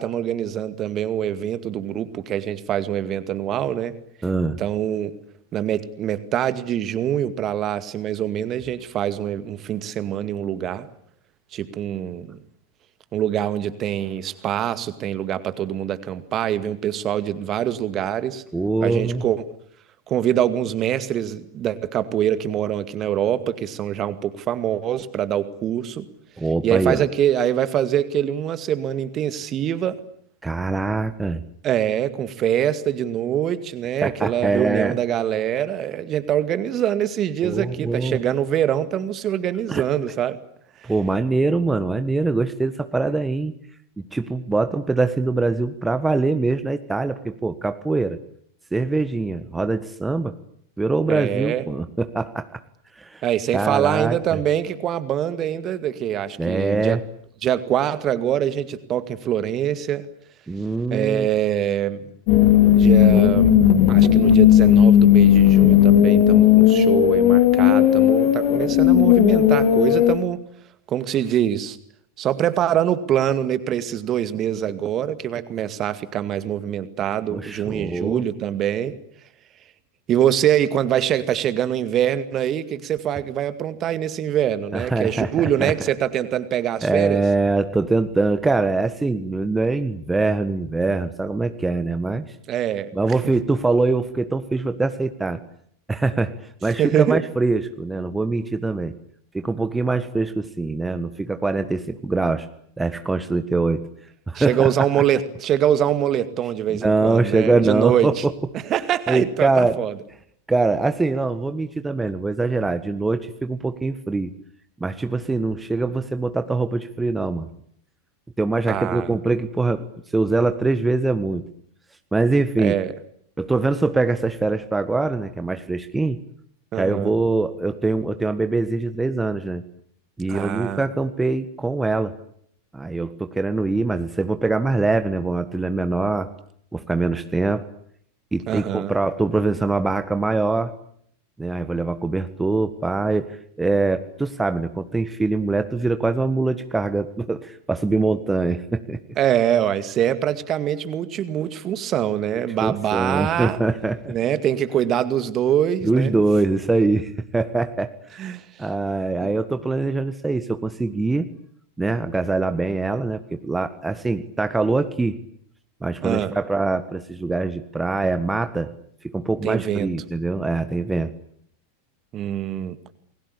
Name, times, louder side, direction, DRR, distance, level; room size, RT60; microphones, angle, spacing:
voice 1, 0.0-3.9 4.6-5.1 5.5-10.9 11.5-12.4 13.1-18.4 18.8-19.5 20.1-26.1 26.6-30.0 31.6-40.4 40.8-40.9 51.1-51.6 53.2-57.0 57.4-60.1 60.9-62.0 62.7-63.5 63.9-70.4 70.9-71.8 72.2-79.0 80.1-87.2 92.5-92.9 96.8-97.2 104.3-108.2 108.7-109.9 118.7-119.1 122.6-122.9 126.7-127.1 130.3-130.8 138.5-138.9 149.2-153.6 154.1-156.2 158.2-158.4 166.0-166.3 169.4-169.9 172.1-172.8, right 10 dB, 30° right, 12 dB, 2.1 m, -24 dB
voice 2, 4.2-4.6 18.5-19.2 26.4-27.1 30.4-31.4 34.0-35.0 37.4-38.2 39.7-39.8 40.8-43.5 44.0-48.2 48.7-50.3 50.8-52.6 52.9-53.2 53.5-54.4 56.4-57.0 60.5-61.3 77.3-78.2 84.7-85.7 86.8-92.2 92.9-95.4 95.9-96.3 96.6-98.9 99.3-102.5 102.8-103.8 104.3-105.0 106.7-108.3 109.1-109.8 110.5-114.3 114.8-117.5 118.4-119.8 120.1-121.4 122.1-122.8 123.4-126.2 126.7-129.6 130.2-132.1 132.7-136.3 136.7-137.7 138.3-140.7 141.4-149.0 152.3-154.1 155.8-157.9 158.6-161.3 161.8-165.2 165.8-168.7 169.0-171.1, right 3 dB, 10° right, 9 dB, 1.6 m, -23 dB
sound 1, 62.3-70.2, left 11 dB, 45° left, 4.1 m, -14 dB
30.0 x 21.5 x 8.6 m, 0.67 s
figure-of-eight pair, 90°, 0 cm